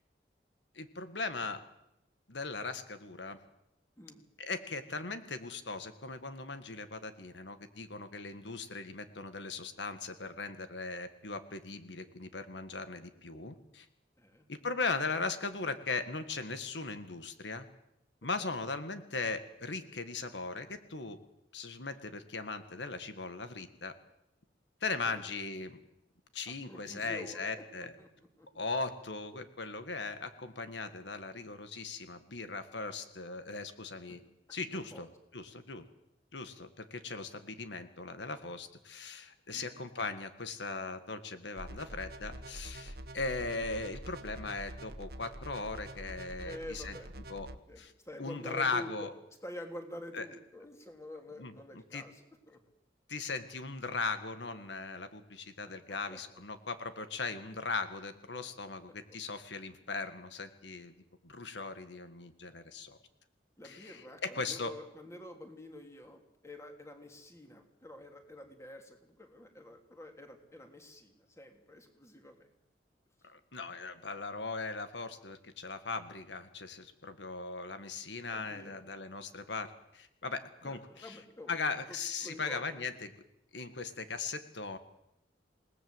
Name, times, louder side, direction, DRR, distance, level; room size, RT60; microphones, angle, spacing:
voice 1, 0.7-1.6 2.3-3.4 4.4-13.9 14.5-17.7 18.2-21.2 21.5-23.9 24.8-25.8 26.3-27.9 28.6-34.2 34.5-35.1 35.3-35.8 36.3-47.0 47.3-47.9 48.2-49.1 50.1-50.2 51.4-52.0 53.1-60.9 61.2-63.0 63.6-64.7 73.2-81.2 81.5-83.1 83.5-84.8, left 3 dB, 80° left, 9 dB, 1.7 m, -39 dB
voice 2, 26.7-28.5 34.9-35.0 39.5-39.7 46.4-47.1 47.7-49.1 49.4-52.2 52.5-52.6 55.7-56.2 58.6-58.7 59.1-59.2 63.6-72.5 78.3-78.8 80.6-81.6 81.9-82.7, left 1 dB, 15° left, 4 dB, 3.2 m, -48 dB
Bass-Middle, 41.6-47.6, right 1 dB, 55° right, 1.4 m, -46 dB
28.0 x 19.0 x 8.0 m, 0.82 s
head